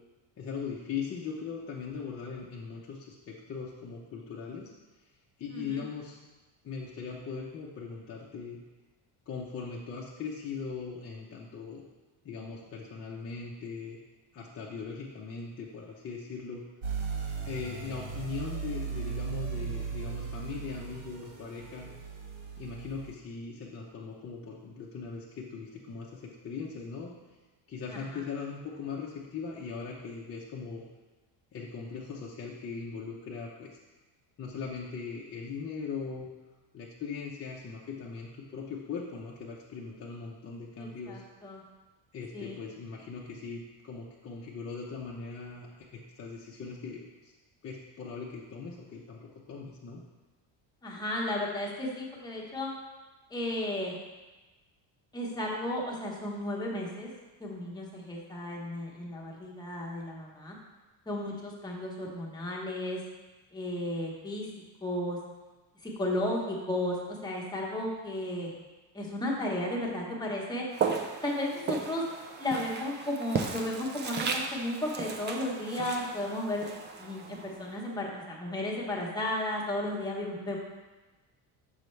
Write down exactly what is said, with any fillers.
Es algo difícil, yo creo, también de abordar en en muchos espectros como culturales. Y y Ujú. digamos, me gustaría poder como preguntarte, conforme tú has crecido en tanto, digamos, personalmente, hasta biológicamente, por así decirlo, eh, la opinión de de, digamos de, digamos, familia, amigos, pareja, imagino que sí se transformó como por completo una vez que tuviste como esas experiencias, ¿no? Quizás antes Ajá. eras un poco más receptiva y ahora que ves como el complejo social que involucra, pues, no solamente el dinero, la experiencia, sino que también tu propio cuerpo, ¿no? Que va a experimentar un montón de cambios, Exacto. este, Sí. pues, me imagino que sí, como que configuró de otra manera estas decisiones que, pues, es probable que tomes o que tampoco tomes, ¿no? Ajá, la verdad es que sí, porque de hecho, eh, es algo, o sea, son nueve meses que un niño se gesta en en la barriga de la mamá. Son muchos cambios hormonales, eh, físicos, psicológicos, o sea, es algo que es una tarea de verdad que parece, tal vez nosotros la vemos como lo vemos como algo más común porque todos los días podemos ver, mm, eh, personas embara o sea, mujeres embarazadas, todos los días ve ve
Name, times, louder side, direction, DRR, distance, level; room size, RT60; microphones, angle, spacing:
voice 1, 0.4-4.7 5.4-6.2 6.6-8.6 9.3-11.8 12.2-14.0 14.3-16.6 17.4-21.9 22.6-27.1 27.7-30.8 31.5-33.8 34.4-36.3 36.7-41.2 42.1-47.3 47.6-50.0, left 5 dB, 30° left, -4 dB, 0.6 m, -40 dB
voice 2, 5.5-5.8 27.9-28.2 40.8-41.6 42.3-42.6 50.8-52.7 53.3-54.0 55.1-57.1 57.4-60.6 61.1-63.0 63.5-64.5 64.8-65.2 65.8-68.5 68.9-70.7 71.2-72.0 72.4-76.7 77.0-80.6, left 1 dB, 10° left, -3 dB, 1.0 m, -34 dB
sound 1, 16.8-23.1, right 6 dB, 85° right, 1.4 m, -37 dB
Walk footsteps, 70.7-77.9, right 5 dB, 25° right, 0.3 m, -36 dB
6.5 x 5.6 x 3.2 m, 1.2 s
cardioid pair, 155°, 46 cm